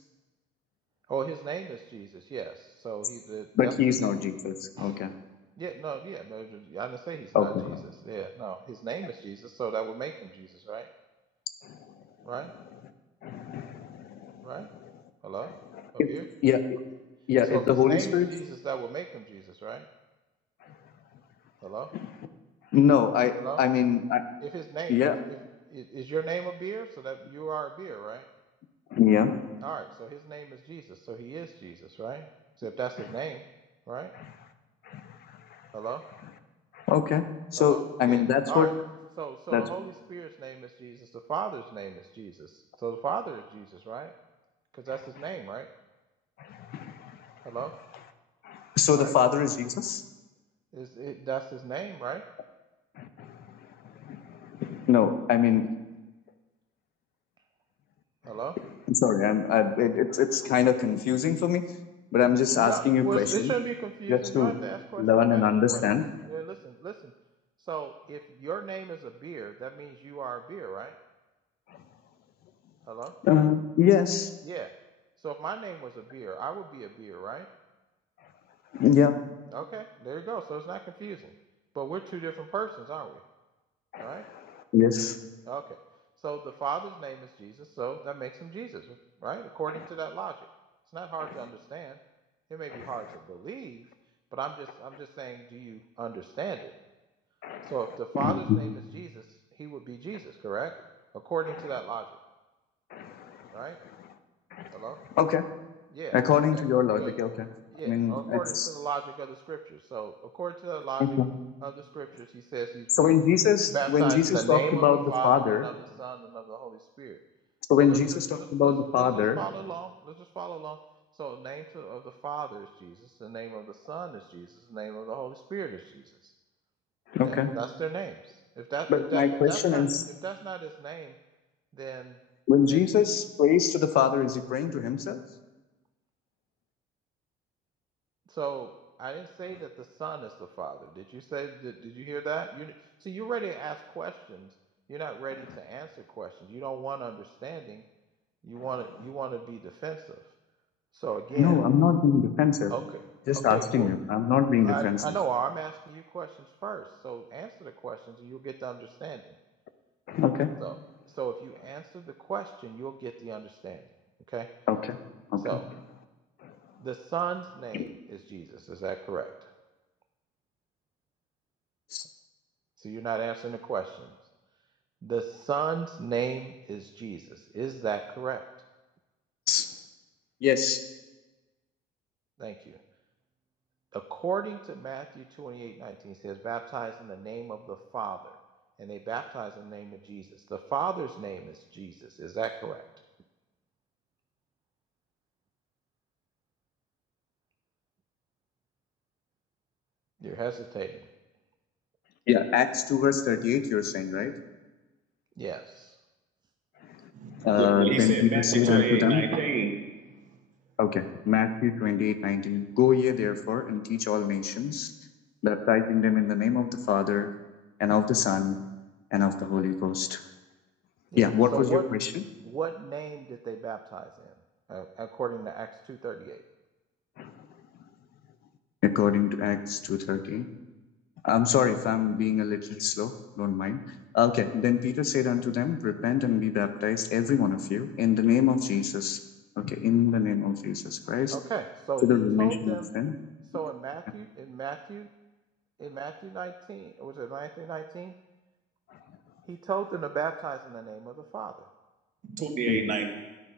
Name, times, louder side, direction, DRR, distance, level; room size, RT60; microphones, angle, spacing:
voice 1, 1.1-4.1 4.8-5.0 5.6-10.9 12.3-12.5 14.4-14.7 15.2-15.5 16.1-16.2 17.4-19.8 21.6-21.9 23.4-23.6 24.4-25.4 25.7-28.2 29.6-32.3 32.6-33.4 33.9-34.1 35.7-36.0 37.6-38.7 39.2-44.1 44.7-45.7 47.4-47.7 48.9-49.1 50.7-52.2 58.2-58.5 62.5-65.4 65.7-65.8 66.3-67.1 67.6-70.9 72.9-73.1 74.4-74.7 75.2-77.5 79.5-81.3 81.7-83.2 84.0-84.2 85.5-85.8 86.2-90.5 90.9-92.0 92.5-93.9 94.3-96.7 97.7-100.7 101.2-102.1 103.5-103.8 104.7-105.0 105.9-106.6 107.0-107.1 107.7-111.0 111.6-117.2 117.8-120.8 121.1-126.3 127.2-129.8 130.2-131.1 131.7-132.2 132.7-132.8 138.3-138.7 139.0-144.5 144.9-147.8 148.4-150.3 150.9-151.6 152.7-152.8 153.3-153.9 154.6-159.2 160.6-160.8 161.1-163.8 164.3-164.5 165.4-165.6 166.8-169.5 172.8-174.1 175.0-178.4 182.4-182.8 183.9-188.4 188.8-192.8 200.2-201.1 205.4-206.0 221.1-221.8 222.4-224.3 224.7-226.4 241.3-242.9 243.4-245.1 245.8-248.1 249.5-251.5, right 7 dB, 25° right, 8 dB, 0.3 m, -36 dB
voice 2, 3.6-5.1 7.3-7.8 11.6-11.7 13.2-14.3 16.0-16.1 16.4-16.8 17.3-18.3 22.7-24.2 24.9-25.2 28.9-29.4 34.9-35.0 36.8-37.2 37.5-38.7 39.5-39.7 46.5-47.1 48.4-50.0 53.0-53.3 54.1-55.7 58.9-61.6 62.1-63.5 64.1-64.5 65.0-66.0 73.2-74.3 78.7-79.2 83.9-84.2 84.7-85.2 97.4-97.7 98.2-98.6 102.9-103.3 104.5-104.7 105.2-105.4 106.1-107.3 107.8-108.7 111.0-111.3 113.0-115.6 117.7-119.4 127.1-127.5 128.9-130.0 132.5-135.2 151.4-152.7 153.3-155.0 160.1-160.5 164.7-165.0 165.3-165.4 167.7-167.9 171.9-172.0 179.5-179.7 180.4-180.8 202.3-204.3 207.4-209.2 210.8-214.9 215.4-217.3 217.8-218.6 219.1-220.2 221.2-222.0 227.2-227.3 228.8-230.5 231.2-233.8 234.1-239.2 239.6-241.3 242.0-243.1 252.7-252.8, left 9 dB, 65° left, 11 dB, 0.6 m, -24 dB
voice 3, 207.1-209.7 252.3-253.1, right 5 dB, 50° right, 4 dB, 1.1 m, -28 dB
10.5 x 5.5 x 4.5 m, 1.1 s
cardioid pair, 110°, 17 cm